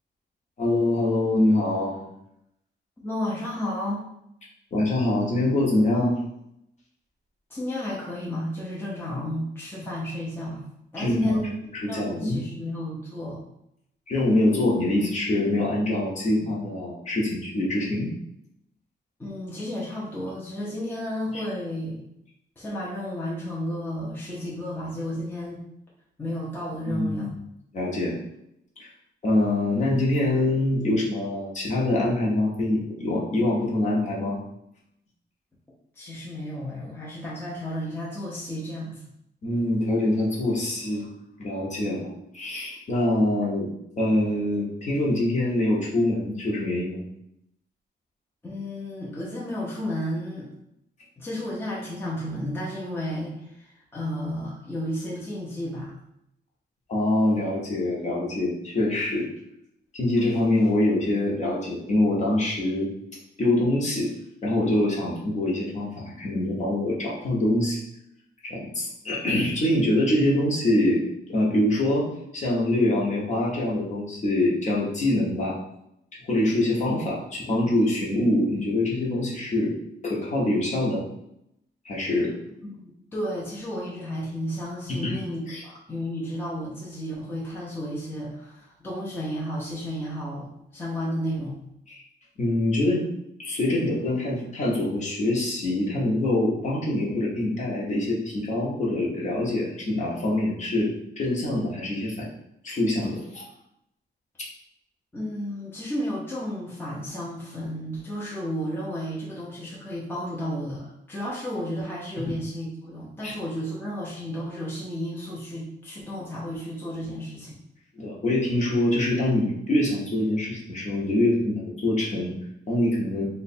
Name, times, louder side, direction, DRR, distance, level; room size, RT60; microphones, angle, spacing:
voice 1, 0.6-2.1 4.7-6.2 11.0-11.4 11.7-12.4 14.1-18.1 21.3-21.4 26.9-27.4 27.7-28.2 28.8-28.9 29.2-34.4 39.4-41.1 41.4-43.7 44.0-47.0 56.9-59.3 59.9-62.9 63.4-64.1 64.4-67.8 68.4-71.0 71.3-72.1 72.3-75.6 76.3-79.7 80.0-81.0 81.8-82.3 84.9-85.2 85.5-85.6 91.9-92.0 92.4-93.1 93.4-102.3 102.6-103.5 112.2-112.3 113.2-113.3 118.0-122.3 122.7-123.3, left 1 dB, 40° left, -4 dB, 0.8 m, -24 dB
voice 2, 3.0-4.0 7.5-10.7 10.9-13.4 16.4-16.5 19.2-22.0 22.6-25.6 26.2-27.4 36.0-39.0 48.4-50.5 51.2-56.0 82.6-82.8 83.1-91.6 105.1-117.6, equal, 10° left, -5 dB, 0.6 m, -32 dB
3.0 x 2.2 x 4.2 m, 0.79 s
wide cardioid pair, 165°, 19 cm